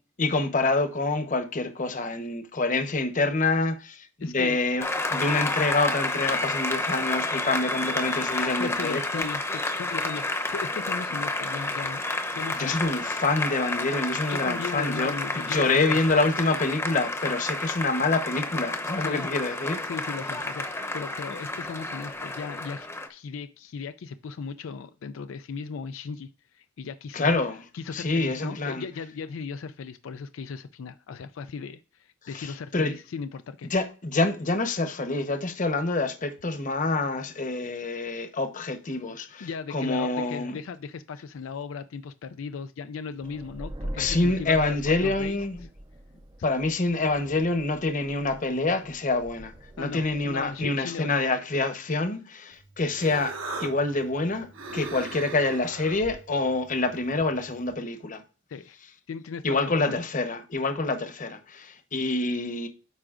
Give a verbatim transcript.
y comparado con cualquier cosa, en coherencia interna, de, Sí, de una entrega a otra entrega pasan diez años y cambia completamente su visión del sí, sí, proyecto. sí, sí, son diez años. Es que es el mismo, ya, ya, tienes Yo soy razón. un fan de Evangelion, yo soy un Yo gran también, fan. yo Yo también, yo también. lloré viendo la última película, pero sé que es una mala película. ¿Sabes lo que te Ya, quiero decir? sí, sí, o sea, o sea, pero, pero es que somos honestos, ya, ya Hide, Hideaki se puso mucho dentro de sí mismo en Shinji y ya quiso, Claro, quiso ser sí, feliz, es en ¿no? Ya, plan. ya, ya decidió ser feliz, por eso es que hizo ese final. O sea, fue así de, decidió ser Pero feliz sin importar qué. ya, ya, ya no es ser feliz, ya te estoy hablando de aspectos más eh, objetivos, Ya de que, la, de que como deja, deja espacios en la obra, tiempos perdidos, ya, ya no es lo mismo, ¿no? Porque antes sin iba a los cuatro reyes. Evangelion, para mí sin Evangelion no tiene ni una pelea que sea buena, Ah, no no, tiene ni no, una, ni Shin, una Shin, escena de acción que sea igual de buena que cualquiera que haya en la serie o en la primera o en la segunda película. sí, tien- tienes toda Igual la con la razón. tercera, igual con la tercera. Y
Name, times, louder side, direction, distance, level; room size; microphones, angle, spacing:
voice 1, 0.2-4.9 5.1-9.3 12.5-19.8 27.1-27.6 27.9-28.8 32.3-33.0 33.7-40.6 44.0-45.7 46.4-53.3 53.6-58.2 59.4-62.7, left 3 dB, 40° left, 0.9 m, -27 dB
voice 2, 4.2-4.6 8.6-12.0 12.3-13.0 14.3-16.0 16.4-16.7 18.9-19.3 19.8-27.4 27.7-33.7 39.4-45.4 49.8-51.1 58.5-58.8 59.1-60.0, left 5 dB, 75° left, 0.4 m, -37 dB
Applause, 4.8-23.1, left 2 dB, 15° left, 0.8 m, -30 dB
sound 1, 43.2-50.6, right 1 dB, 20° right, 0.5 m, -42 dB
Human voice, 52.5-57.7, right 3 dB, 85° right, 1.5 m, -40 dB
12.5 x 4.8 x 2.5 m
head